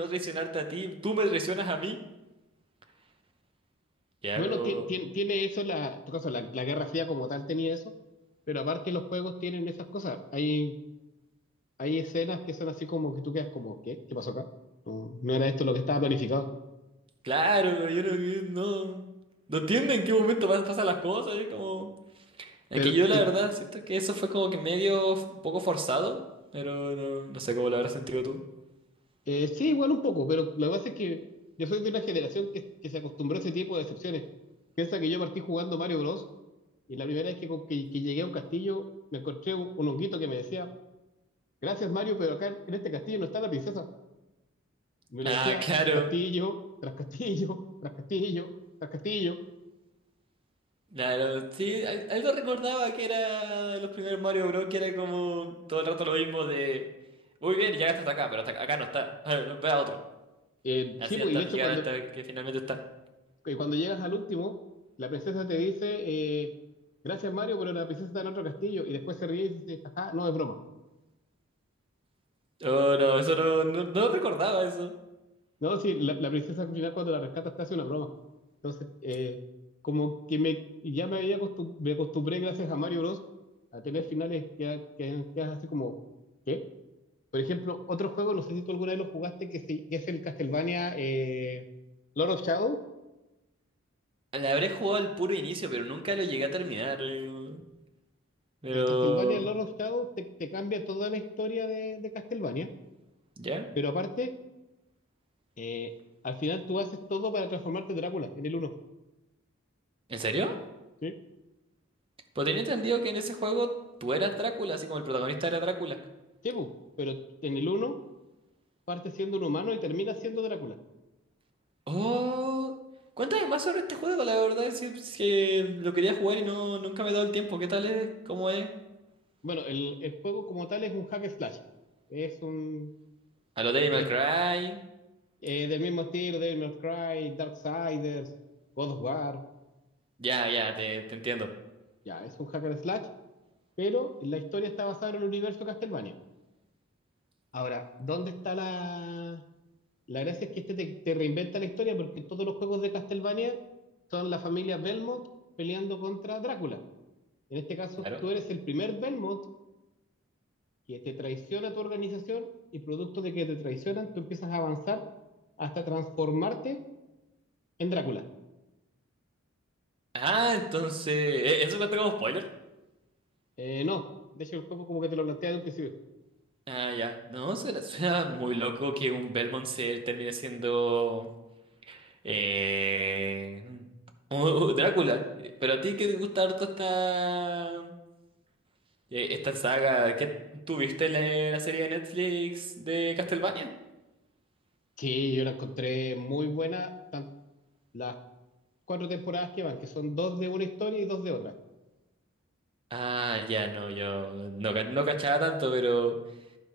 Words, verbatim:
no traicionarte a ti, tú me traicionas a mí. Ya, Bueno, ti- pero... ti- tiene eso, la, cosa, la, la Guerra Fría como tal tenía eso, pero aparte los juegos tienen esas cosas. Hay, hay escenas que son así como que tú quedas como, ¿qué? ¿Qué pasó acá? No, no era esto lo que estaba planificado. Claro, yo no, no, no entiendo en qué momento pas- pasan las cosas. Es como... Es Pero que yo la eh, verdad siento que eso fue como que medio un poco forzado, pero no, no sé cómo lo habrás sentido tú. eh, sí, igual un poco, pero lo que pasa es que yo soy de una generación que, que se acostumbró a ese tipo de excepciones. Piensa que yo partí jugando Mario Bros. Y la primera vez que, que- que llegué a un castillo me encontré un, un honguito que me decía, gracias Mario, pero acá en este castillo no está la princesa. Me lo Ah, decía claro. castillo, tras castillo, tras castillo, tras castillo. Claro, sí, al- algo recordaba que era de los primeros Mario Bros. Que era como todo el rato lo mismo de... Muy bien, llegaste hasta acá, pero hasta acá no está. A ver, ve a otro. Eh, sí, Así pues, y de hasta hecho llegar cuando, hasta que finalmente está. eh, cuando llegas al último, la princesa te dice, eh, gracias Mario, pero la princesa está en otro castillo. Y después se ríe y dice, ajá, no es broma. Oh, no, eso no, no, no recordaba eso. No, sí, la, la princesa al final cuando la rescatas te hace una broma. Entonces, eh, como que me, ya me había acostum- me acostumbré gracias a Mario Bros. A tener finales que, que, que así como, ¿qué? Por ejemplo, otro juego, no sé si tú alguna vez lo jugaste, que, se- que es el Castlevania eh, Lord of Shadow. Le habré jugado al puro inicio, pero nunca lo llegué a terminar. eh. El Castlevania Lord Pero... of Shadow te, te cambia toda la historia de, de Castlevania, ¿Ya? pero aparte, eh, al final tú haces todo para transformarte en Drácula, en el uno. ¿En serio? ¿Sí? Pues tenía entendido que en ese juego tú eras Drácula, así como el protagonista era Drácula. Sí, pu, pero en el uno parte siendo un humano y termina siendo Drácula. Oh, cuéntame más sobre este juego, la verdad es que si lo quería jugar y no, nunca me he dado el tiempo. ¿Qué tal es? ¿Cómo es? Bueno, el, el juego como tal es un hack and slash. Es un. A lo Devil May Es, Cry. eh, del mismo estilo, Devil May Cry, Darksiders, God of War. Ya, ya, te, te entiendo. Ya, es un hack and slash, pero la historia está basada en el universo Castlevania. Ahora, ¿dónde está la. La gracia es que este te, te reinventa la historia porque todos los juegos de Castlevania son la familia Belmont peleando contra Drácula. En este caso, tú eres Claro. el primer Belmont que te traiciona tu organización y producto de que te traicionan, tú empiezas a avanzar hasta transformarte en Drácula. Ah, entonces. ¿eh, ¿Eso cuenta como spoiler? Eh, no, de hecho el juego como que te lo plantea de un principio. Ah, ya. No, suena, suena muy loco que un Belmont se termine siendo. Eh, un- Drácula. Pero a ti que te gusta harto esta. eh, esta saga. ¿Qué tuviste la, la serie de Netflix de Castlevania? Sí, yo la encontré muy buena, tan- las cuatro temporadas que van, que son dos de una historia y dos de otra. Ah, ya, no, yo no, ca- no cachaba tanto, pero.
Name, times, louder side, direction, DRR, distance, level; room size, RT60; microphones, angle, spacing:
voice 1, 0.0-2.0 4.2-4.9 17.2-19.1 19.5-21.9 22.4-26.2 26.5-28.4 45.2-46.1 50.9-56.9 57.4-60.0 61.1-61.2 61.5-62.8 72.6-74.9 94.3-97.6 98.6-99.4 103.4-103.7 110.1-110.6 112.4-113.7 114.0-116.0 121.9-122.8 123.2-128.7 133.6-134.8 140.2-141.5 158.0-158.2 170.1-172.5 176.7-181.3 181.9-183.8 184.3-188.0 189.1-190.3 190.7-193.7 202.9-206.2, right 2 dB, 25° right, 7 dB, 0.7 m, -29 dB
voice 2, 4.4-7.8 8.5-10.8 11.8-14.5 14.9-16.5 22.8-23.2 29.3-31.2 31.6-34.2 34.8-36.2 36.9-38.8 39.1-40.7 41.6-43.9 45.1-45.6 45.9-48.5 48.8-49.4 60.6-61.8 63.4-64.5 65.0-66.5 67.0-70.5 75.6-78.1 78.6-78.8 79.0-79.4 79.8-83.2 83.7-85.9 86.5-86.6 87.3-91.7 92.2-92.8 98.7-102.7 103.8-104.3 105.6-105.9 106.2-108.7 111.0-111.1 116.4-116.7 117.0-118.0 118.9-120.8 129.4-131.6 132.1-132.9 133.9-134.1 135.4-138.3 138.8-139.4 142.1-143.1 143.8-146.1 147.5-149.4 150.1-153.6 154.1-155.2 155.6-156.8 157.5-158.0 158.2-159.4 160.9-162.5 162.7-165.0 165.6-166.8 167.8-168.2 173.6-174.0 174.3-175.9 195.0-197.3 197.9-198.1 198.9-201.5, left 2 dB, 35° left, 10 dB, 0.5 m, -32 dB
13.5 x 5.2 x 4.7 m, 1.0 s
head